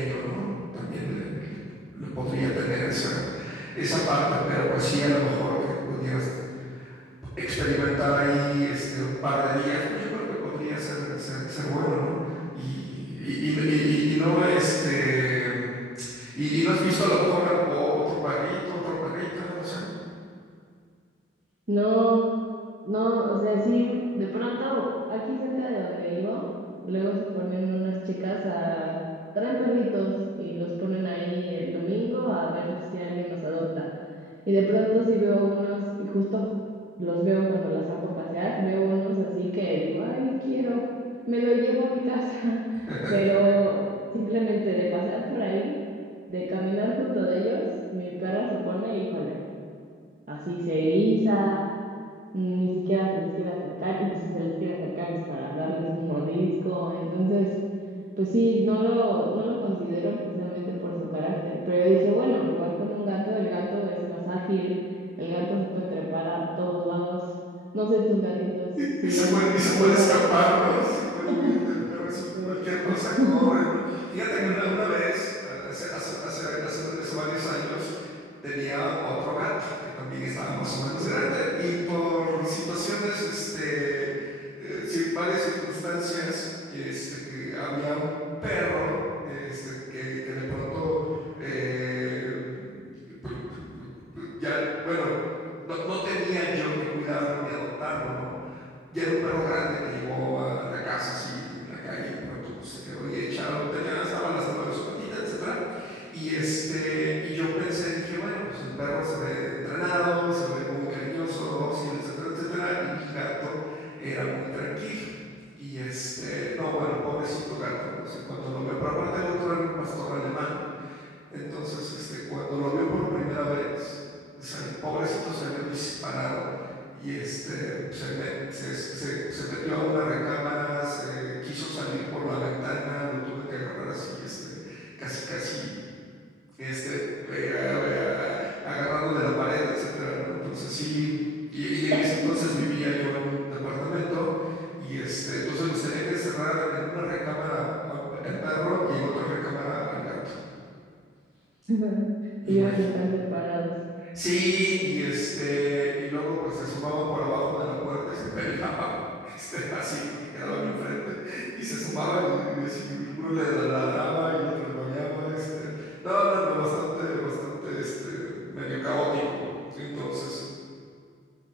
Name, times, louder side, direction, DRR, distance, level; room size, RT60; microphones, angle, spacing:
voice 1, 0.0-1.4 1.9-7.0 7.4-19.9 42.9-43.1 68.8-78.1 78.4-86.4 86.7-88.1 88.4-92.9 93.2-93.4 93.7-93.8 94.1-94.6 94.8-95.2 95.6-98.6 98.9-115.1 115.6-124.0 124.4-135.7 136.6-141.2 141.5-150.3 152.4-152.7 154.1-158.9 159.2-169.4 169.7-170.4, equal, ahead, -14 dB, 3.2 m, -29 dB
voice 2, 21.7-22.3 22.8-26.5 26.8-29.0 29.3-33.9 34.5-36.5 37.0-40.8 41.3-45.7 46.3-49.4 50.3-51.6 52.3-57.5 58.2-64.7 65.2-67.2 67.7-68.7 69.0-70.7 71.3-71.6 72.2-73.5 74.4-74.8 142.2-142.3 151.7-152.1 152.5-153.7 160.5-160.8, right 1 dB, 50° right, -5 dB, 1.2 m, -26 dB
10.5 x 7.0 x 6.4 m, 2.1 s
head